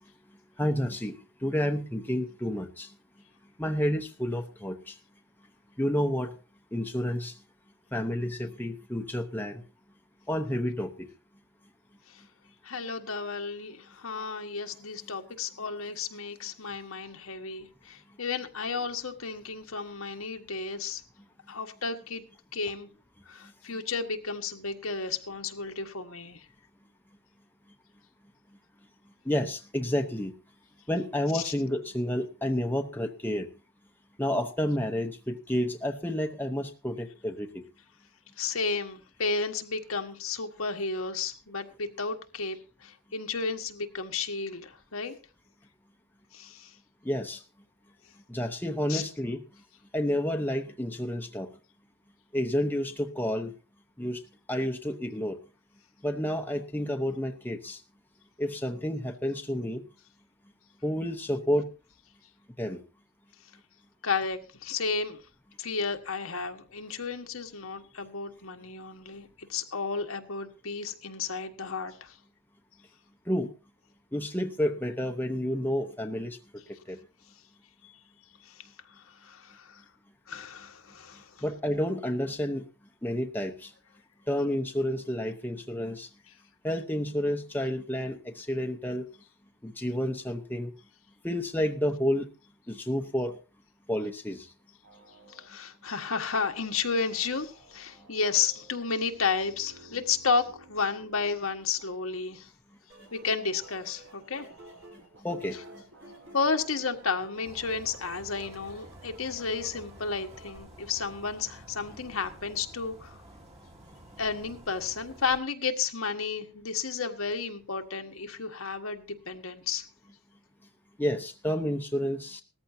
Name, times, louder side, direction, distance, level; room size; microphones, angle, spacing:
voice 1, 0.6-2.9 3.6-5.0 5.8-6.3 6.7-7.4 7.9-9.6 10.3-10.9 29.2-30.3 30.9-33.5 34.2-37.6 47.0-47.4 48.3-49.4 49.9-51.5 52.3-53.5 54.0-54.2 54.5-55.4 56.0-57.8 58.4-59.8 60.8-61.7 62.6-62.8 73.3-73.5 74.1-76.4 76.9-77.0 81.4-82.7 83.0-83.7 84.3-86.1 86.6-89.1 89.6-90.7 91.2-92.3 92.7-93.4 93.9-94.5 105.2-105.8 121.0-122.4, equal, 10° left, 0.9 m, -30 dB
voice 2, 12.6-21.0 21.5-22.2 22.5-22.9 23.3-26.5 31.3-31.5 38.4-45.1 46.3-46.7 48.9-49.0 64.0-65.2 65.6-72.2 78.4-78.6 79.2-79.8 80.3-81.4 95.3-102.5 103.1-104.5 106.3-113.2 114.2-119.8, left 5 dB, 90° left, 1.6 m, -32 dB
sound 1, 94.8-95.5 95.8-101.8 103.1-108.5, right 2 dB, 90° right, 5.3 m, -56 dB
sound 2, 102.9-110.6, right 1 dB, 65° right, 6.4 m, -52 dB
sound 3, 107.4-115.4, right 1 dB, 30° right, 2.2 m, -51 dB
18.5 x 14.0 x 2.8 m
head